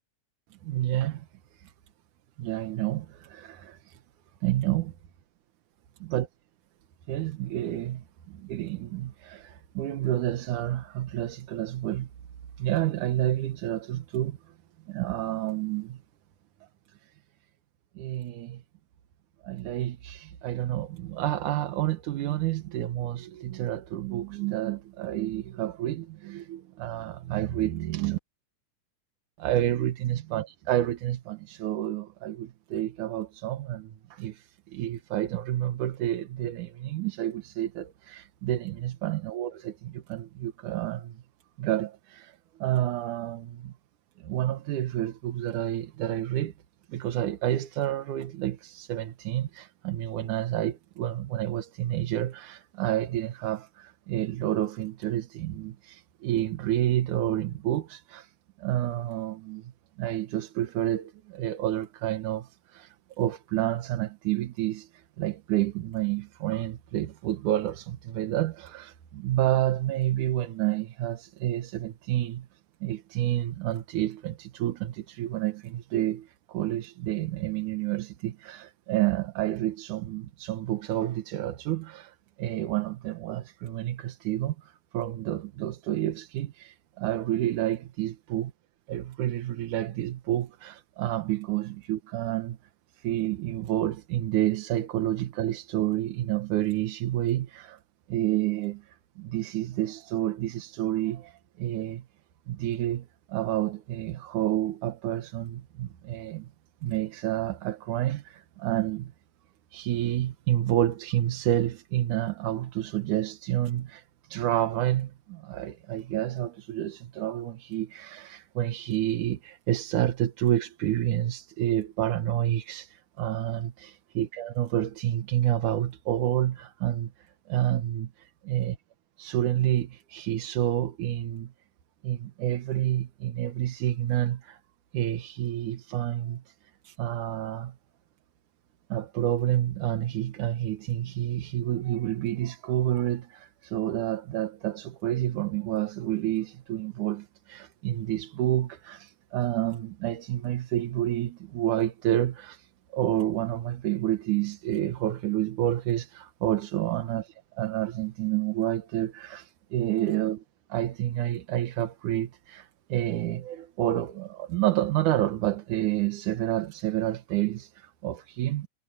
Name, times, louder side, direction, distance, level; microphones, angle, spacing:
voice 1, 0.6-1.3 1.6-1.7 2.4-4.0 4.4-4.9 6.1-6.3 7.1-12.1 12.6-14.4 14.9-16.0 18.0-18.6 19.4-28.2 29.4-41.2 41.6-43.7 44.2-46.5 46.9-58.3 58.6-59.7 60.0-72.5 72.8-88.5 88.9-92.6 93.0-97.8 98.1-98.8 99.2-102.0 102.5-106.5 106.8-109.1 109.7-114.0 114.3-128.7 129.2-131.5 132.0-134.6 134.9-136.4 136.8-137.8 138.9-152.7 152.9-160.4 160.7-168.7, right 13 dB, 90° right, 2.6 m, -29 dB
omnidirectional pair, 3.5 m